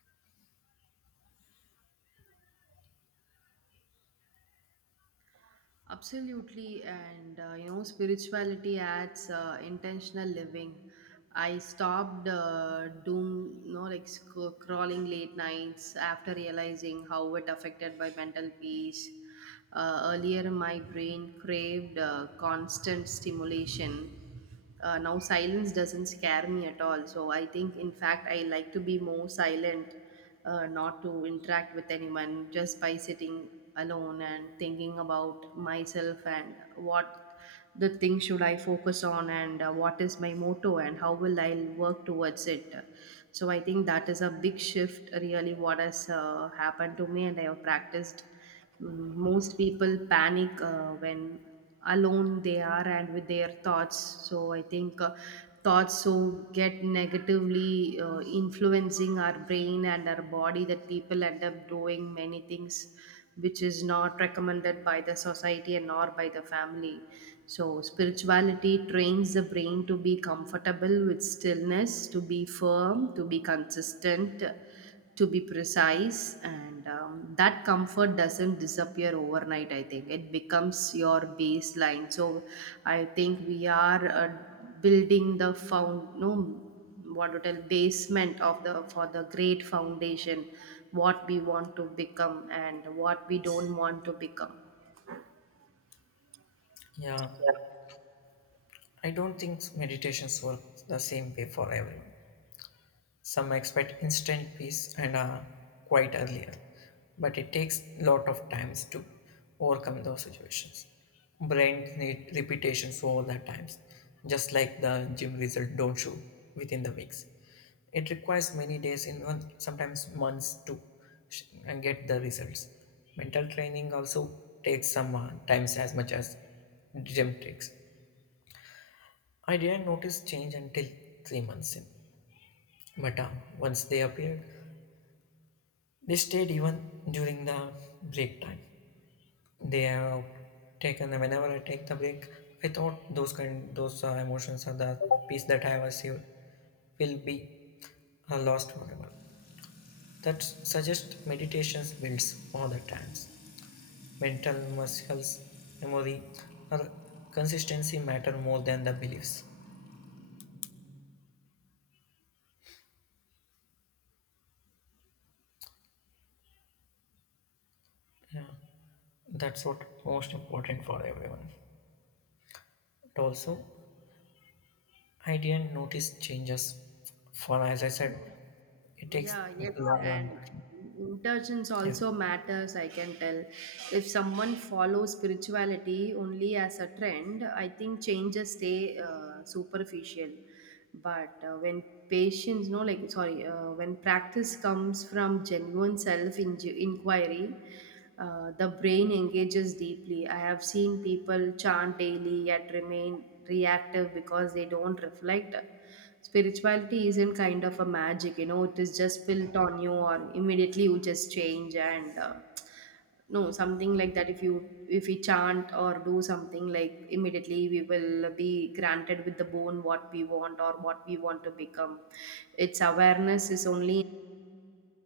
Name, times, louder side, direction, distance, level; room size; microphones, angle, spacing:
voice 1, 5.9-10.8 11.3-19.1 19.4-24.1 24.8-29.9 30.4-33.5 33.8-37.1 37.4-48.1 48.5-51.4 51.8-67.0 67.5-74.9 75.2-86.6 87.0-94.5 95.1-95.2 97.4-97.6 179.1-179.7 180.0-180.2 180.7-190.4 191.0-191.8 192.1-197.9 198.2-205.6 205.9-206.1 206.3-212.4 212.7-212.9 213.3-224.0, right 6 dB, 75° right, 0.5 m, -30 dB
voice 2, 97.0-97.4 99.0-100.6 100.9-102.0 102.6-102.7 103.3-105.5 105.9-106.9 107.2-109.1 109.6-110.8 111.4-113.8 114.2-116.2 116.6-117.2 117.6-117.7 117.9-120.8 121.3-122.6 123.2-124.4 124.6-126.3 126.9-127.7 128.5-128.9 129.5-131.0 131.2-131.9 133.0-134.6 136.0-138.6 139.6-140.4 140.8-146.3 147.0-147.5 147.8-147.9 148.3-149.1 150.2-153.3 154.2-155.4 155.8-157.0 157.3-159.4 162.7-162.8 168.3-168.6 169.3-171.5 172.5-172.6 173.2-173.7 175.2-176.8 177.3-178.3 179.0-180.6 181.8-182.0, left 6 dB, 85° left, 0.5 m, -32 dB
Music / Water tap faucet / Trickle dribble, 149.1-160.9, left 1 dB, 45° left, 3.7 m, -52 dB
22.0 x 15.5 x 9.2 m
head